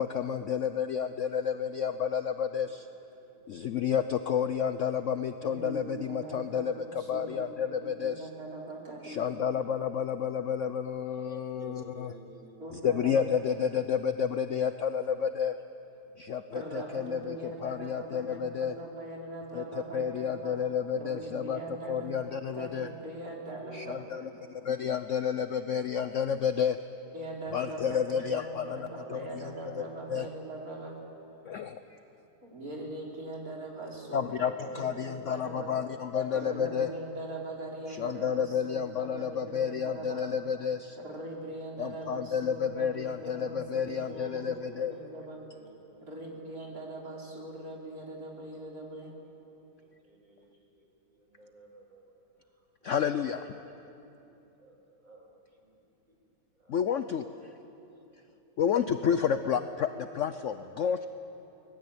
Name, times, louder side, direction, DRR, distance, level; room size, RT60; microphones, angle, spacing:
voice 1, 0.0-2.9 3.5-6.7 7.1-8.3 9.0-12.2 12.7-15.5 16.2-17.3 17.6-18.7 19.5-19.6 19.9-21.6 21.9-22.9 23.7-26.8 27.5-29.5 29.8-29.9 30.1-30.3 31.5-32.0 34.1-36.9 37.9-41.0 41.8-44.9 52.8-53.5 56.7-57.3 58.6-61.1, left 8 dB, 60° left, 9 dB, 0.8 m, -30 dB
voice 2, 3.2-3.7 11.1-12.6 16.2-16.5 23.3-24.6 33.9-35.8 44.1-44.9 45.5-46.0 50.0-50.8 51.2-52.0 52.8-53.3 54.1-54.2 54.6-55.3 56.6-56.8 57.7-57.8, right 1 dB, 25° right, -1 dB, 3.3 m, -51 dB
voice 3, 5.4-6.6 7.0-7.4 7.8-9.4 12.6-13.3 16.5-20.6 20.9-22.2 22.5-23.9 27.1-31.0 32.4-35.8 36.3-40.3 41.0-45.4 46.0-49.1, right 1 dB, 55° right, -2 dB, 4.3 m, -41 dB
24.5 x 20.0 x 8.4 m, 2.9 s
omnidirectional pair, 1.9 m